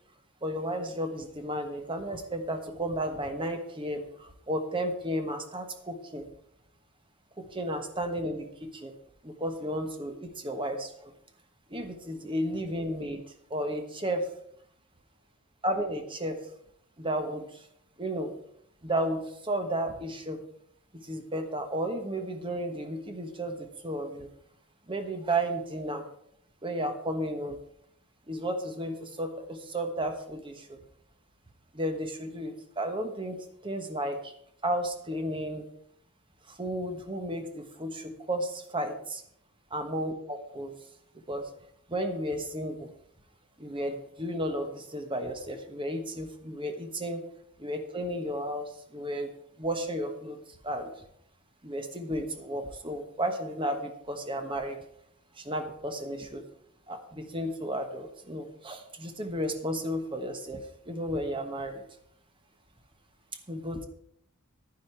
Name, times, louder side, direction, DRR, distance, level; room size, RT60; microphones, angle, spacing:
voice 1, 0.4-6.3 7.4-8.9 9.2-11.1 11.7-13.2 13.5-14.3 15.6-16.4 17.0-17.6 18.0-18.3 18.8-20.4 20.9-24.3 24.9-26.1 26.6-27.6 28.3-30.8 31.7-34.3 34.6-35.6 36.5-39.2 39.7-40.7 41.3-41.5 41.9-42.9 43.6-47.2 47.6-49.3 49.6-50.4 50.6-50.9 51.6-54.8 55.4-56.4 56.9-61.8 63.5-63.8, right 1 dB, 25° right, 6 dB, 1.2 m, -33 dB
10.5 x 10.0 x 4.6 m, 0.71 s
head